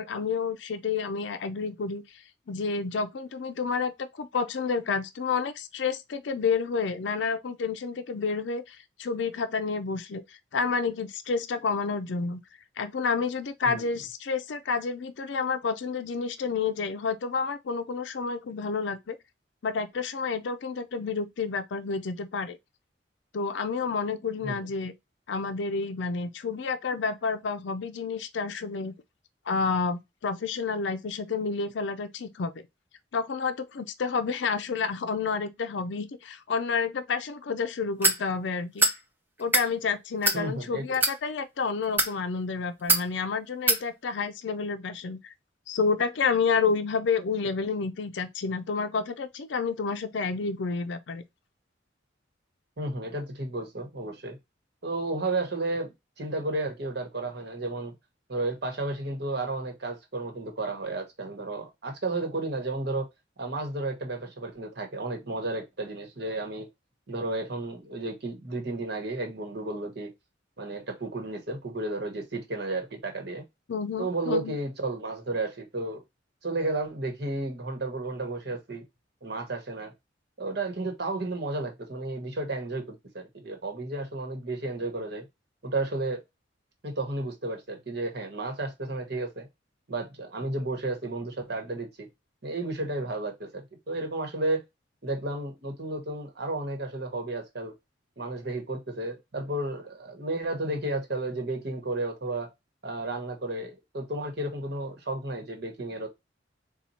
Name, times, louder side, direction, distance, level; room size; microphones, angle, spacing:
voice 1, 0.0-2.0 2.5-10.2 10.5-12.4 12.8-19.2 19.6-22.6 23.3-24.9 25.3-28.9 29.5-32.5 33.1-38.9 39.4-45.3 45.7-51.2 73.7-74.6, left 5 dB, 70° left, 0.5 m, -29 dB
sound 1, 38.0-38.2 38.8-39.0 39.4-39.7 40.2-40.4 40.9-41.2 41.8-42.1 42.9-43.1 43.7-43.8, right 2 dB, 10° right, 0.6 m, -23 dB
voice 2, 40.3-41.0 52.8-54.4 54.8-57.9 58.3-63.1 63.4-66.7 67.1-70.1 70.6-73.4 74.0-76.0 76.4-78.8 79.2-79.9 80.4-85.2 85.6-86.2 86.8-89.5 89.9-92.1 92.4-94.6 95.0-97.7 98.2-102.5 102.8-106.1, right 2 dB, 60° right, 1.2 m, -32 dB
4.2 x 2.3 x 4.1 m
head